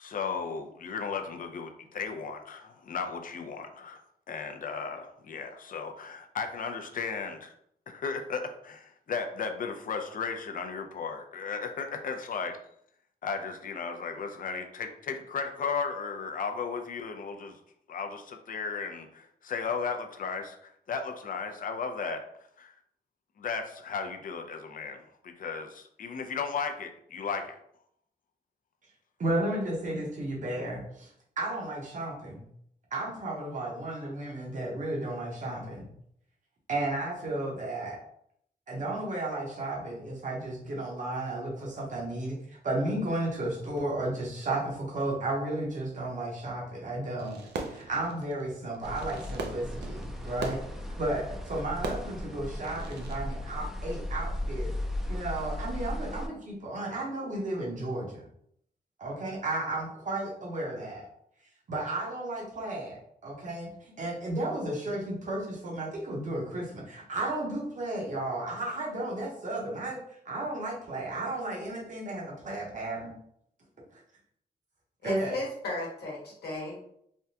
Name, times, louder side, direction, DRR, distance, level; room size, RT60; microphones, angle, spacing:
voice 1, 0.0-4.0 4.3-7.5 7.9-12.5 13.2-17.6 17.9-22.2 22.6-22.7 23.4-27.6, left 5 dB, 55° left, 5 dB, 0.4 m, -35 dB
voice 2, 29.2-31.1 31.4-32.5 32.9-35.9 36.7-38.0 38.7-50.6 51.0-54.7 55.1-58.2 59.0-61.1 61.7-70.0 70.2-73.2 73.9-74.0 75.0-75.4, right 1 dB, 50° right, -3 dB, 0.9 m, -33 dB
Fireworks, 47.2-53.2, right 3 dB, 80° right, 0.4 m, -40 dB
sound 1, 48.8-56.3, left 1 dB, ahead, 0.5 m, -36 dB
voice 3, 75.0-76.8, left 2 dB, 75° left, -4 dB, 1.0 m, -35 dB
3.4 x 2.2 x 2.7 m, 0.70 s
wide cardioid pair, 115°, 17 cm